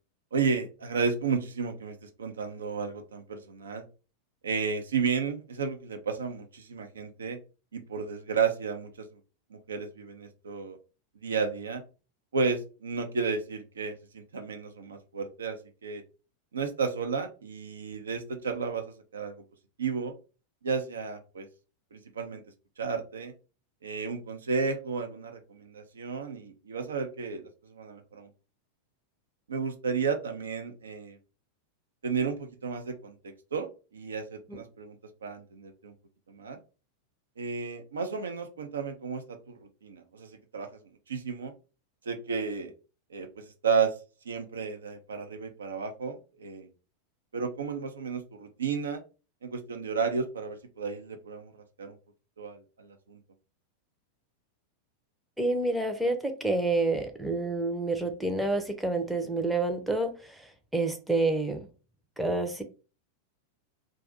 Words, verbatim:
Oye, agradezco muchísimo que me estés contando algo tan personal. Eh, si bien es algo que le pasa a muchísima gente y por desgracia muchas mujeres viven esto día a día, pues no quiere decir que se sienta menos o más fuerte, así que no estás sola y de esta charla vas a sacar algo positivo, ya sea, pues, principalmente escucharte, eh, un consejo, alguna recomendación y y vas a ver que las cosas van a mejorar un poquito. Me gustaría también, eh, tener un poquito más de contexto y hacerte unas preguntas para entenderte un poquito más. Eh, más o menos, cuéntame cómo está tu rutina. O sea, sé que trabajas muchísimo, sé que, eh, pues, estás siempre de para arriba y para abajo, eh, pero, ¿cómo es más o menos tu rutina en cuestión de horarios? Para ver si por ahí le podemos rascar un poquito al al asunto. Sí, mira, fíjate que, mm, mi rutina básicamente es me levanto, este, casi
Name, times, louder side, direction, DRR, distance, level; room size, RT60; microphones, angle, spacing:
voice 1, 0.3-3.8 4.4-7.4 7.7-8.9 9.5-10.8 11.2-11.8 12.3-15.6 15.8-16.0 16.5-19.4 19.8-20.1 20.6-21.5 21.9-22.4 22.8-23.3 23.8-28.3 29.5-31.2 32.0-33.2 33.5-35.0 35.2-35.9 36.3-36.6 37.4-40.7 41.1-41.5 42.0-42.7 43.1-43.3 43.6-43.9 44.3-46.7 47.3-49.0 49.4-51.5 51.8-52.0 52.4-53.2, right 5 dB, 70° right, 6 dB, 0.6 m, -32 dB
voice 2, 55.4-61.7 62.2-62.6, right 2 dB, 5° right, 5 dB, 0.6 m, -28 dB
2.5 x 2.3 x 3.7 m, 0.34 s
figure-of-eight pair, 90°, 0 cm